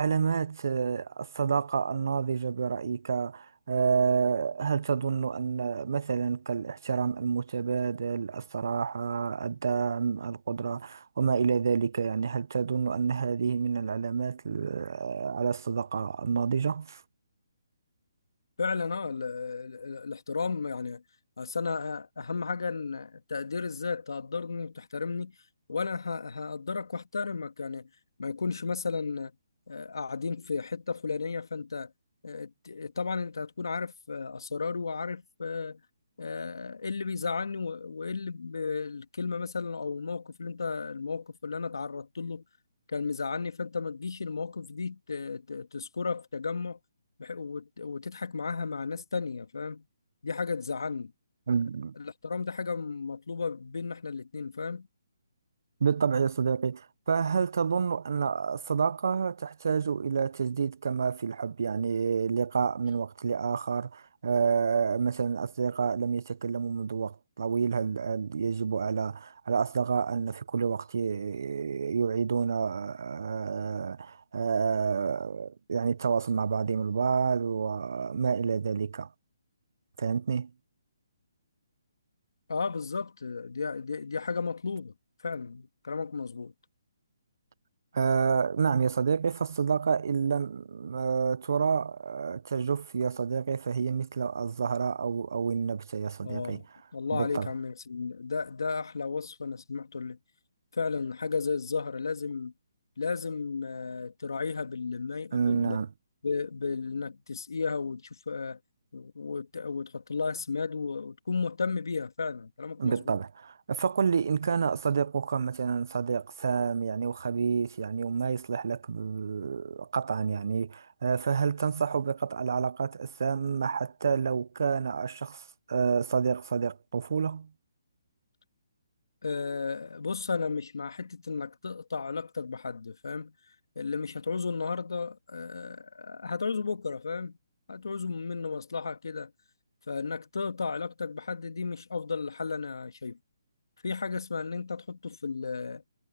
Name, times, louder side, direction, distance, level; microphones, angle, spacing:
voice 1, 0.0-17.0 51.5-51.9 55.8-79.1 80.0-80.5 87.9-96.6 97.1-97.5 105.3-105.9 112.8-127.5, right 6 dB, 50° right, 0.4 m, -29 dB
voice 2, 18.6-21.0 21.4-25.3 25.7-27.9 28.2-29.3 29.7-31.9 32.2-35.8 36.2-42.4 42.9-46.8 47.2-49.8 50.2-51.1 52.0-54.9 82.5-84.9 85.2-86.5 96.2-96.7 96.9-100.2 100.7-102.5 103.0-105.8 106.2-108.6 108.9-113.2 129.2-133.3 133.8-137.4 137.7-139.3 139.9-143.2 143.8-145.8, left 4 dB, 75° left, 2.1 m, -34 dB
hypercardioid pair, 175°, 2 cm